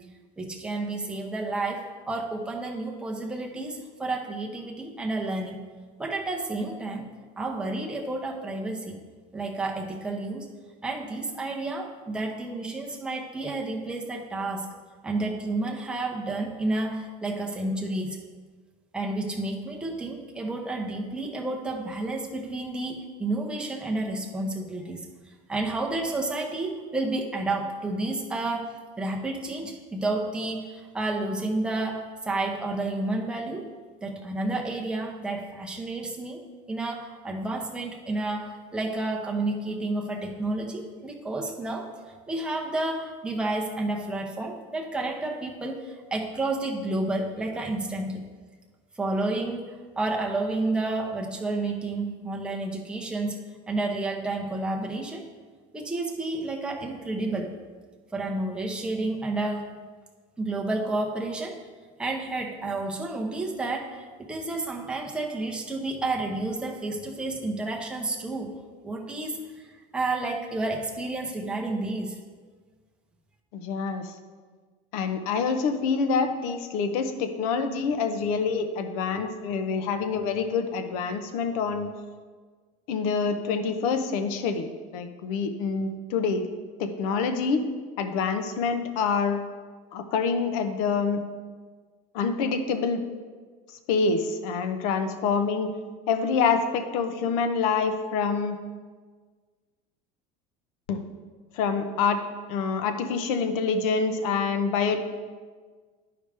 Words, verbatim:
which can be save the life or open the new possibilities for our creativity and our learning. But at the same time, are worried about our privacy, like our ethical use, and this idea that the machines might be a replace the task and that human have done in a like a centuries, and which make me to think about uh, deeply about the balance between the innovation and our responsibilities, and how that society will be adapt to this uh, rapid change without the uh, losing the sight or the human value. That another area that fascinates me in a advancement in a like a communicating of a technology, because now we have the device and a platform that connect the people across the global like a instantly, following or allowing the virtual meeting, online educations, and a real-time collaboration, which is be like a incredible for a knowledge sharing and a global cooperation. And had I also noticed that it is a sometimes that leads to be a reduce the face-to-face interactions too. What is uh, like your experience regarding these? Yes. And I also feel that this latest technology has really advanced. We're we're having a very good advancement on in the twenty-first century. Like we mm, today, technology advancement are occurring at the unpredictable space and transforming every aspect of human life from from art, uh, artificial intelligence and bio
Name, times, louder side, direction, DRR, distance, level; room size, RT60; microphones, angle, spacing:
voice 1, 0.4-5.6 6.0-7.0 7.4-9.0 9.3-10.5 10.8-14.7 15.0-18.2 18.9-25.1 25.5-33.7 34.0-36.4 36.7-41.9 42.3-48.3 49.0-55.2 55.7-57.5 58.1-59.7 60.4-61.6 62.0-68.5 68.8-69.7 69.9-72.2, right 2 dB, 5° right, 0 dB, 0.7 m, -30 dB
voice 2, 73.5-74.1 74.9-81.9 82.9-84.7 84.9-86.5 86.8-87.6 88.0-89.4 89.9-91.2 92.1-93.0 93.7-95.7 96.1-98.6 100.9-101.0 101.5-102.2 102.5-105.0, left 5 dB, 70° left, 8 dB, 0.8 m, -26 dB
11.5 x 4.9 x 3.3 m, 1.5 s
cardioid pair, 165°, 18 cm